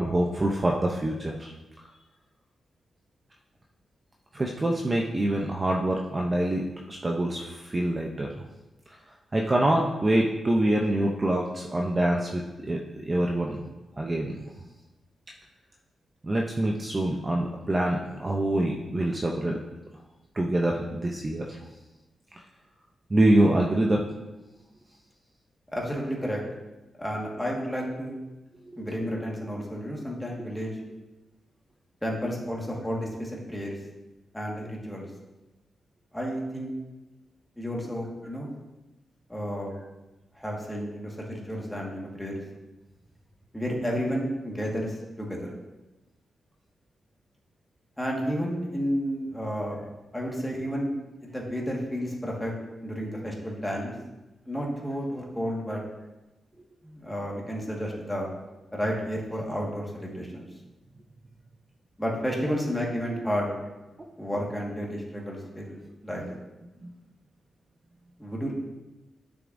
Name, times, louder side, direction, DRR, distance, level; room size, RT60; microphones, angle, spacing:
voice 1, 0.0-1.5 4.3-8.3 9.3-12.4 12.7-12.8 13.1-13.6 14.0-14.5 16.2-19.6 20.4-21.4 23.1-24.0 28.8-28.9 66.8-66.9, right 1 dB, 25° right, 0 dB, 0.6 m, -25 dB
voice 2, 25.7-26.4 27.0-28.2 28.8-30.7 32.0-33.7 34.3-35.1 36.1-36.7 37.6-38.5 39.3-39.7 40.4-42.4 43.5-45.5 48.0-50.9 51.2-52.5 52.8-53.9 54.4-55.8 56.8-58.3 58.7-60.5 62.0-63.6 64.2-66.4 68.2-68.5, equal, 5° left, -2 dB, 1.6 m, -31 dB
9.1 x 7.0 x 2.6 m, 1.1 s
wide cardioid pair, 125°, 0 cm